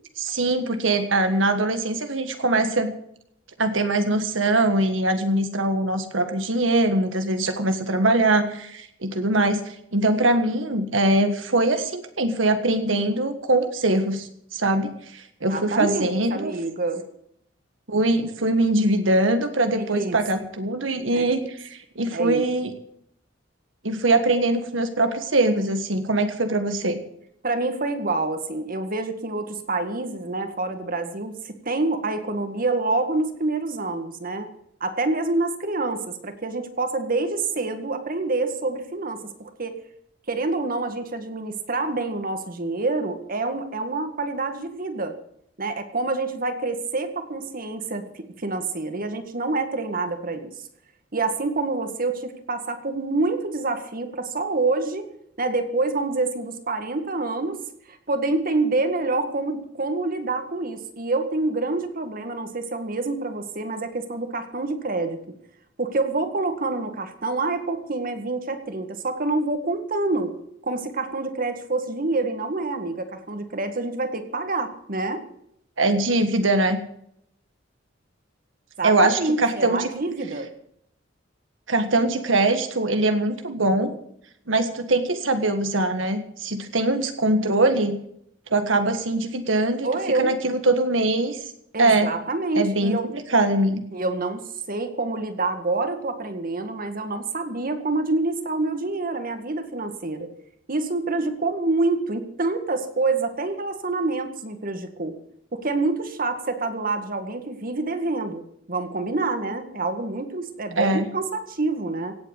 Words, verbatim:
Sim, porque ah, na adolescência a gente começa a ter mais noção e administrar o nosso próprio dinheiro, muitas vezes já começa a trabalhar e tudo mais. Então, para mim, é, foi assim também, foi aprendendo com os erros, sabe? Eu fui Exatamente, fazendo, amiga. fui, fui me endividando para depois Isso. pagar tudo É, e, e, e é isso. fui, e fui aprendendo com os meus próprios erros, assim. Como é que foi para você? Para mim foi igual, assim. Eu vejo que em outros países, né, fora do Brasil, se tem a economia logo nos primeiros anos, né? Até mesmo nas crianças, para que a gente possa desde cedo aprender sobre finanças, porque querendo ou não, a gente administrar bem o nosso dinheiro é, um- é uma qualidade de vida, né? É como a gente vai crescer com a consciência fi- financeira e a gente não é treinada para isso. E assim como você, eu tive que passar por muito desafio para só hoje, né, depois, vamos dizer assim, dos quarenta anos, poder entender melhor como, como lidar com isso. E eu tenho um grande problema, não sei se é o mesmo para você, mas é a questão do cartão de crédito. Porque eu vou colocando no cartão, ah, é pouquinho, é vinte, é trinta, só que eu não vou contando, como se cartão de crédito fosse dinheiro, e não é, amiga. Cartão de crédito a gente vai ter que pagar, né? É dívida, né? Eu acho que Exatamente, é cartão uma de dívida. Cartão de crédito, ele é muito bom, mas tu tem que saber usar, né? Se tu tem um descontrole, tu acaba se endividando e tu Sou fica eu. naquilo todo mês. É, é Exatamente. E bem eu complicado, amiga. E eu não sei como lidar agora, eu estou aprendendo, mas eu não sabia como administrar o meu dinheiro, a minha vida financeira. Isso me prejudicou muito em tantas coisas, até em relacionamentos me prejudicou. Porque é muito chato você estar do lado de alguém que vive devendo. Vamos combinar, né? É algo muito, é, é muito É. cansativo, né?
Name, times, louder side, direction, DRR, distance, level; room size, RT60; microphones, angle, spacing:
voice 1, 0.2-2.9 3.6-16.5 17.9-22.7 23.8-27.0 75.8-76.8 78.8-79.9 81.7-83.9 84.5-88.0 88.5-89.9 90.1-91.4 91.8-92.1 92.5-93.8 110.8-111.1, right 2 dB, 85° right, 7 dB, 1.6 m, -22 dB
voice 2, 15.5-17.0 19.8-20.2 21.1-21.3 22.1-22.4 27.4-34.5 34.8-39.7 40.3-45.1 45.6-50.5 51.1-55.1 55.4-57.6 57.9-65.2 65.8-70.4 70.6-75.2 78.8-80.5 89.8-90.3 91.7-93.1 93.9-94.4 94.7-100.3 100.7-105.2 105.5-108.4 108.7-112.1, right 3 dB, 50° right, 8 dB, 1.9 m, -27 dB
17.5 x 8.3 x 8.2 m, 0.71 s
head